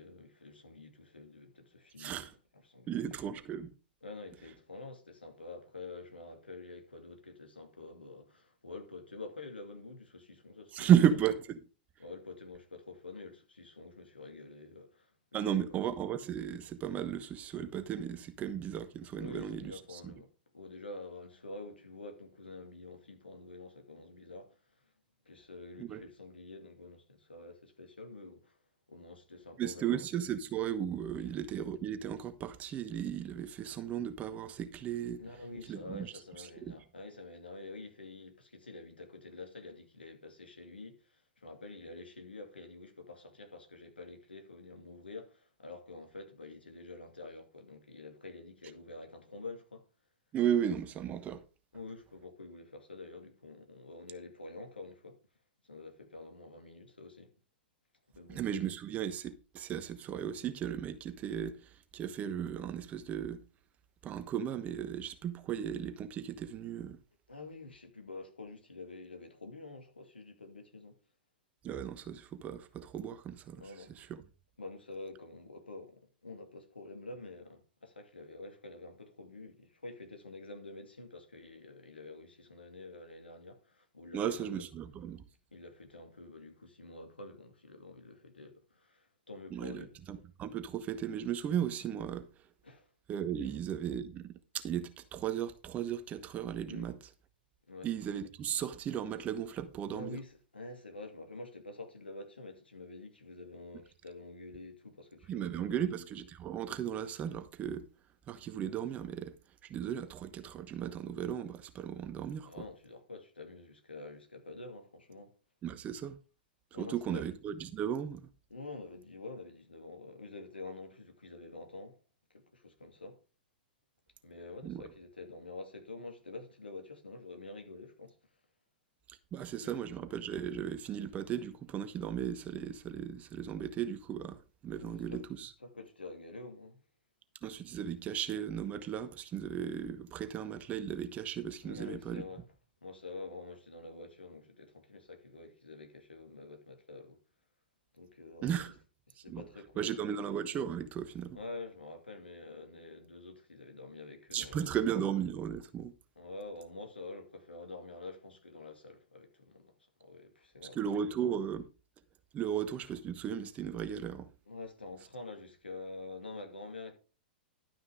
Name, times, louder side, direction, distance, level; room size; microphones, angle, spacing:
voice 1, 0.0-2.3 2.5-3.1 4.0-10.9 12.0-15.8 19.2-24.9 25.2-28.6 28.9-30.0 31.2-31.3 35.2-49.9 51.7-55.2 55.6-57.3 58.1-58.4 67.3-71.0 73.6-73.9 74.6-84.6 85.5-90.0 92.6-92.9 93.4-93.6 96.7-96.9 97.7-97.9 99.9-106.0 112.4-115.3 116.7-117.2 118.5-122.0 122.3-123.2 124.2-128.2 129.6-129.7 134.8-135.2 135.6-136.9 141.6-142.4 142.8-147.2 147.9-148.7 149.1-150.1 151.3-154.8 156.2-159.7 160.0-160.8 164.5-166.9, left 3 dB, 85° left, 2.5 m, -47 dB
voice 2, 2.0-2.3 2.9-3.7 10.7-11.6 15.3-20.1 25.8-26.0 29.6-35.2 35.7-36.1 36.6-36.7 50.3-51.4 58.3-61.6 61.9-63.4 64.0-67.0 71.6-73.6 74.0-74.2 84.1-85.2 89.5-92.3 93.1-97.0 97.8-100.2 105.3-107.9 108.3-109.3 109.7-112.5 115.6-116.1 116.8-118.3 124.6-124.8 129.3-135.5 137.4-142.2 148.4-148.7 149.3-149.4 149.8-151.4 154.3-155.9 160.7-161.7 162.3-164.3, right 9 dB, 25° right, 1.1 m, -35 dB
12.0 x 5.7 x 5.0 m
figure-of-eight pair, 105°, 5 cm